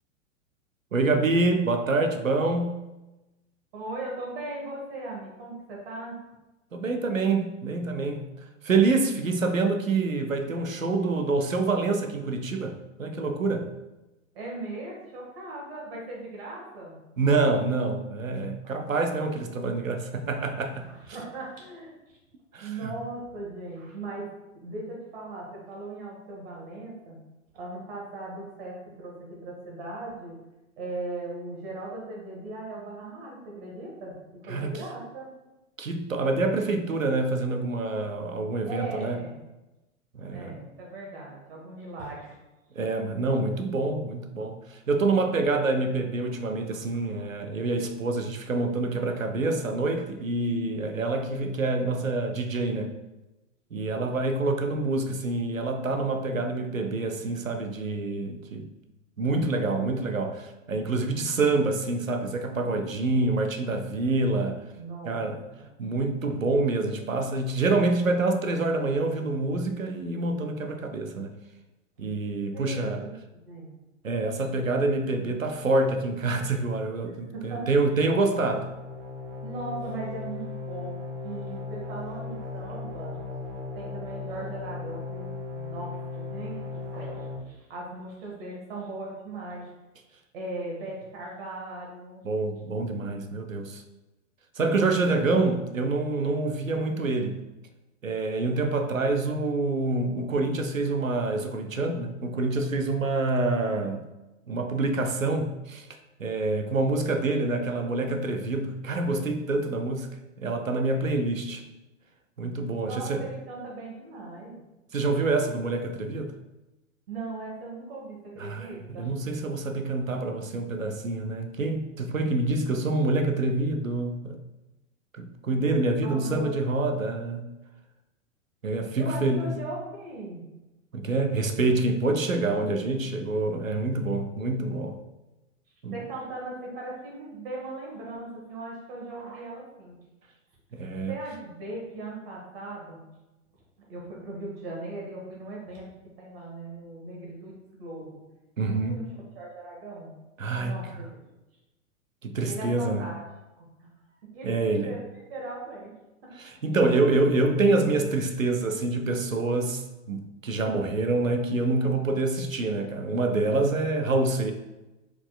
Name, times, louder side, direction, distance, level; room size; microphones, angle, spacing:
voice 1, 0.9-2.8 6.7-13.7 17.2-20.9 22.5-22.9 34.5-34.8 35.8-39.2 40.1-40.6 42.8-52.9 53.7-58.7 59.2-64.6 65.1-65.4 65.8-71.3 72.0-73.0 74.0-78.7 92.2-93.8 94.6-97.4 98.0-104.0 104.5-105.9 106.2-110.1 110.4-111.7 112.4-113.3 114.9-116.3 118.4-124.4 125.2-127.5 128.6-129.6 130.9-135.0 135.8-136.0 140.7-141.1 148.6-149.0 150.4-150.8 152.2-153.1 154.4-154.9 156.4-164.5, right 3 dB, 90° right, 0.5 m, -26 dB
voice 2, 3.7-6.2 14.3-17.0 18.6-19.0 20.8-21.9 22.6-24.3 24.5-27.2 27.5-30.4 30.8-34.1 34.5-35.3 38.7-39.4 40.3-42.4 47.1-47.2 64.8-65.2 65.5-65.7 72.5-73.7 77.0-77.9 79.4-83.2 83.7-89.7 90.3-92.2 110.9-111.0 112.9-114.6 117.1-119.2 126.0-126.5 129.0-130.5 135.9-140.0 141.1-143.0 143.9-145.9 146.2-148.2 148.6-150.1 150.5-151.2 152.4-153.2 153.6-153.9 154.3-155.0 155.3-155.9 156.4-156.5, right 2 dB, 50° right, 1.2 m, -38 dB
sound 1, 78.0-87.4, left 4 dB, 25° right, 0.5 m, -37 dB
4.5 x 4.1 x 2.2 m
figure-of-eight pair, 100°, 39 cm